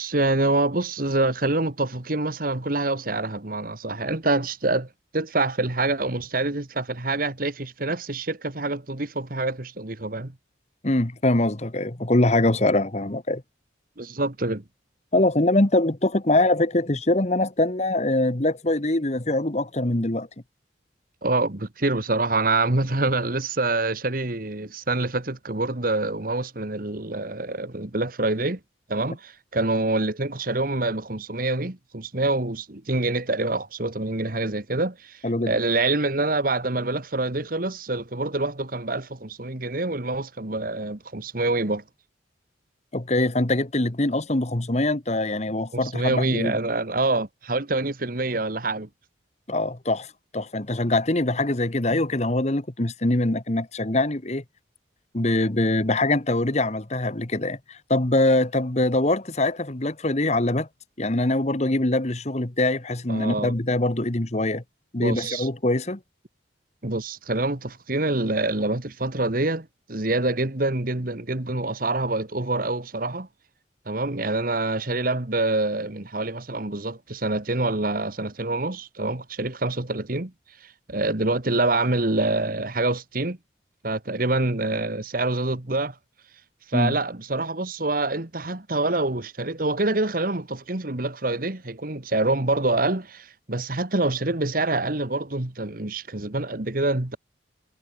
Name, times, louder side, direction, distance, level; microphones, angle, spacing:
voice 1, 0.0-10.3 14.0-14.6 21.2-28.6 28.9-41.8 45.7-48.9 63.1-63.5 65.0-65.5 66.8-73.3 73.9-80.3 80.6-83.4 83.8-86.0 86.7-97.2, right 2 dB, 50° right, 1.7 m, -26 dB
voice 2, 10.8-13.4 15.1-20.3 35.2-35.5 42.9-46.5 49.5-54.4 55.1-60.7 61.0-64.6 64.9-66.0 86.7-87.0, left 2 dB, 35° left, 1.4 m, -23 dB
head